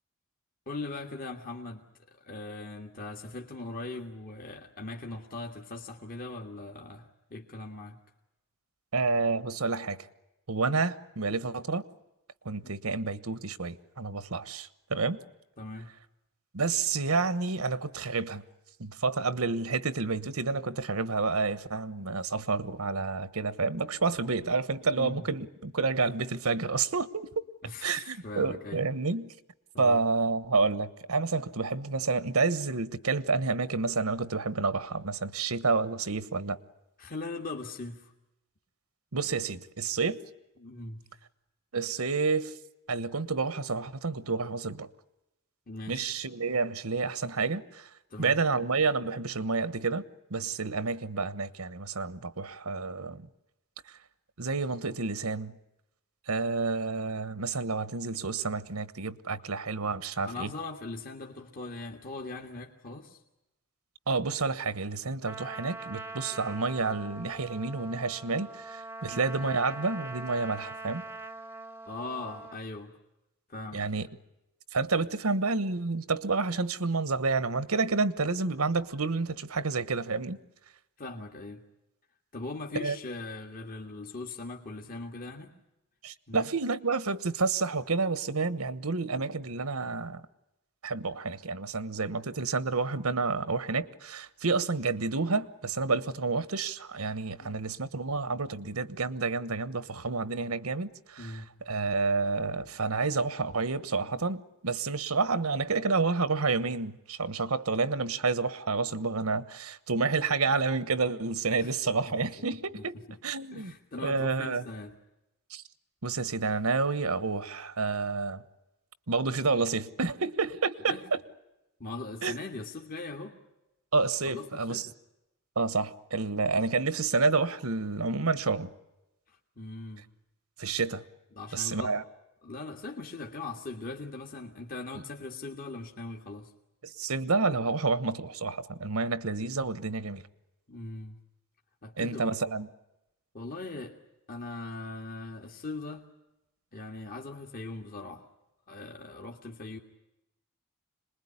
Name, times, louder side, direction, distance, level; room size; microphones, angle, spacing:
voice 1, 0.7-1.8 2.1-8.0 12.6-12.7 15.6-15.9 24.9-25.3 27.6-28.8 29.7-30.0 37.0-38.1 40.6-41.0 45.7-46.1 48.1-48.4 60.2-63.2 69.1-69.2 71.9-73.0 73.5-73.9 81.0-81.6 82.3-85.5 86.3-86.5 97.4-97.6 101.2-101.5 111.5-111.7 112.1-112.5 112.7-113.2 113.5-114.9 120.9-121.1 121.8-123.4 124.3-124.9 129.3-130.1 131.3-132.0 132.4-136.5 140.7-141.2 141.8-142.4 143.3-144.0 144.3-146.1 146.7-148.2 148.7-149.8, left 3 dB, 40° left, 1.9 m, -40 dB
voice 2, 8.9-10.0 10.5-11.8 12.4-15.2 16.5-18.4 18.8-27.3 27.8-29.3 29.8-36.6 39.1-40.2 41.7-42.5 42.9-44.9 45.9-47.9 48.2-50.0 50.3-53.3 54.4-55.6 56.3-60.5 64.1-71.0 73.7-74.1 74.7-80.4 82.8-83.0 86.0-90.2 90.8-112.9 113.2-113.7 114.0-114.6 115.5-115.6 116.0-118.4 119.1-121.2 122.2-122.4 123.9-124.9 125.6-128.7 130.6-131.0 131.5-132.0 136.8-140.2 142.0-142.7, right 4 dB, 90° right, 1.2 m, -29 dB
Trumpet, 65.3-72.6, right 2 dB, 10° right, 0.9 m, -42 dB
27.0 x 21.0 x 9.9 m
head